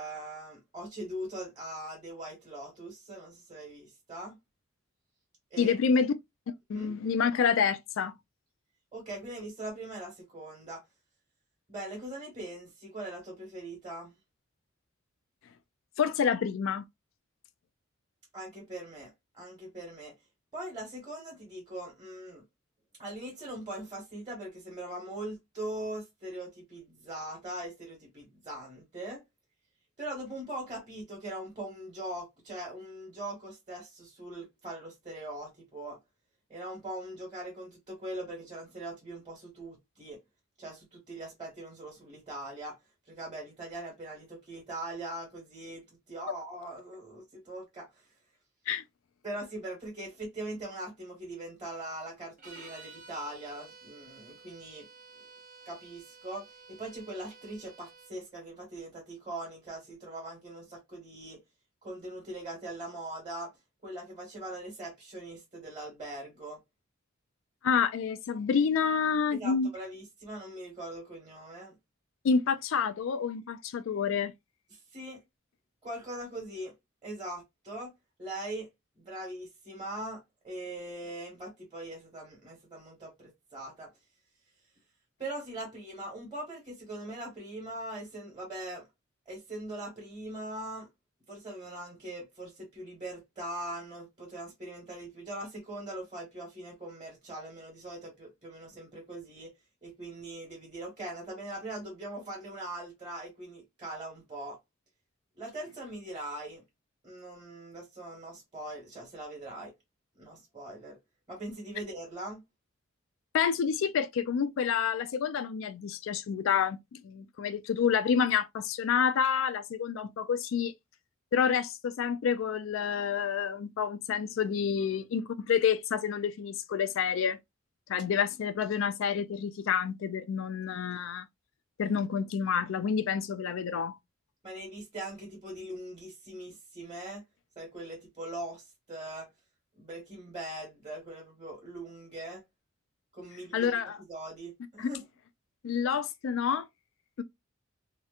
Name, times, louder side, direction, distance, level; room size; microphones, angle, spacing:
voice 1, 0.0-4.4 5.5-5.7 6.7-6.9 8.9-10.8 11.7-14.1 18.3-20.1 20.5-22.4 23.0-29.2 30.0-36.0 36.5-40.2 40.6-42.8 43.1-47.9 49.2-54.9 55.6-61.4 61.8-63.5 63.8-66.6 69.3-71.7 74.7-75.2 75.8-76.7 77.0-77.9 78.2-78.7 79.0-83.9 85.2-88.9 89.3-90.9 91.3-99.5 99.8-104.6 105.4-106.6 107.0-109.7 110.2-111.0 111.3-112.4 134.4-137.2 137.6-139.3 139.7-142.4 143.1-143.7 144.1-145.0, right 1 dB, 25° right, 1.2 m, -41 dB
voice 2, 5.6-6.1 6.7-8.1 16.0-16.8 48.7-48.8 67.6-69.7 72.2-74.3 113.3-120.7 121.3-127.4 127.9-131.3 131.8-134.0 143.5-144.0 144.8-144.9 145.6-146.7 147.2-147.3, left 7 dB, 70° left, 0.3 m, -28 dB
sound 1, 52.4-58.1, right 4 dB, 40° right, 0.8 m, -52 dB
2.8 x 2.1 x 2.3 m
head